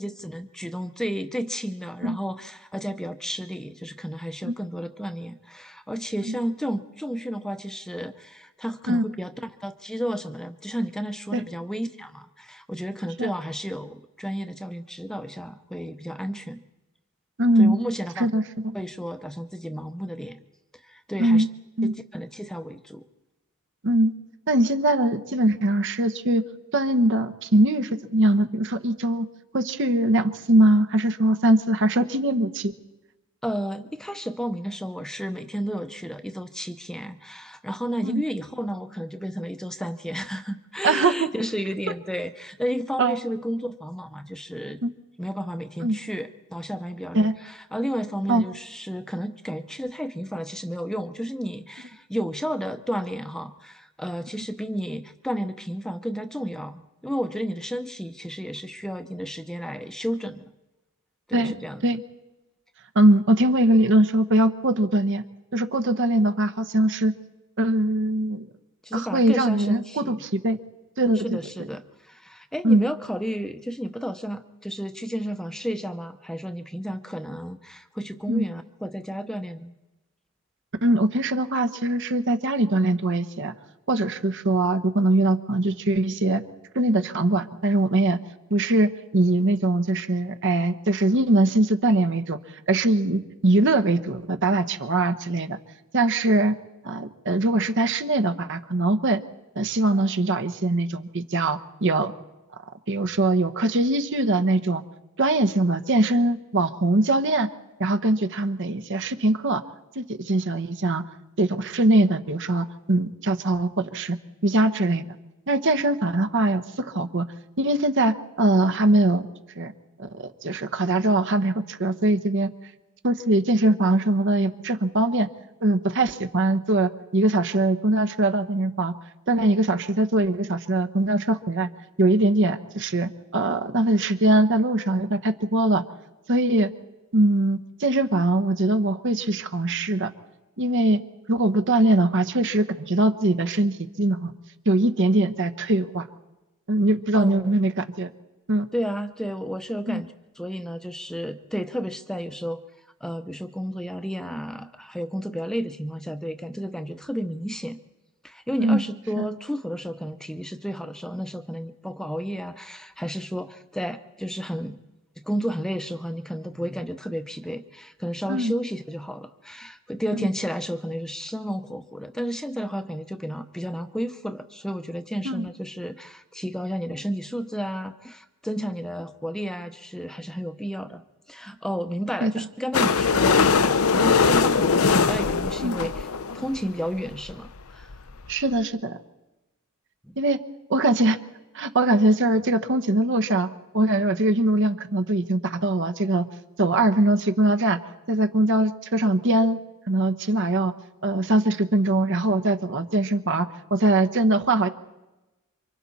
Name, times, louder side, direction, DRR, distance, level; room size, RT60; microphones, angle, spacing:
voice 1, 0.0-9.3 9.6-16.6 17.6-18.3 18.7-20.4 20.8-21.4 21.8-23.0 33.4-44.8 45.2-60.4 61.3-61.8 68.8-70.2 71.2-79.7 147.1-147.6 148.7-150.1 150.4-152.6 153.0-157.8 158.2-164.8 165.3-181.0 181.3-186.1 186.3-187.9 190.1-190.2, equal, 5° left, 9 dB, 0.7 m, -32 dB
voice 2, 17.4-17.8 18.2-18.8 21.2-21.5 21.8-21.9 23.8-24.1 24.5-26.4 26.7-29.3 29.5-32.7 38.0-38.2 40.8-41.3 43.0-43.2 44.8-44.9 45.8-46.0 47.1-47.3 48.3-48.4 61.3-61.5 61.8-62.0 62.9-65.2 65.5-67.1 67.6-68.5 68.9-70.6 71.0-71.3 72.6-72.8 78.3-78.4 80.8-83.5 83.9-86.4 86.7-88.2 88.5-92.4 92.7-95.6 95.9-96.5 96.8-99.2 99.6-102.1 102.9-104.8 105.2-107.5 107.8-109.6 110.0-111.0 111.4-114.2 114.4-115.0 115.5-117.3 117.6-119.3 119.6-119.7 120.0-122.5 123.0-125.3 125.6-128.9 129.3-131.7 132.0-135.8 136.3-136.7 137.1-140.1 140.6-141.0 141.3-144.3 144.7-146.1 146.7-148.1 148.5-148.7 149.9-150.0 158.6-158.8 159.2-159.3 168.3-168.5 170.1-170.3 175.2-175.4 182.2-182.3 185.6-185.8 188.3-189.0 190.2-190.4 190.7-191.2 191.5-193.5 193.7-196.3 196.6-197.8 198.1-199.6 199.9-200.7 201.0-204.7, right 1 dB, 60° right, 8 dB, 1.1 m, -22 dB
sound 1, 182.7-186.6 187.3-187.4 187.6-187.7 187.8-188.0 188.3-188.4, left 5 dB, 80° left, 0.8 m, -20 dB
28.0 x 25.0 x 4.2 m, 1.0 s
head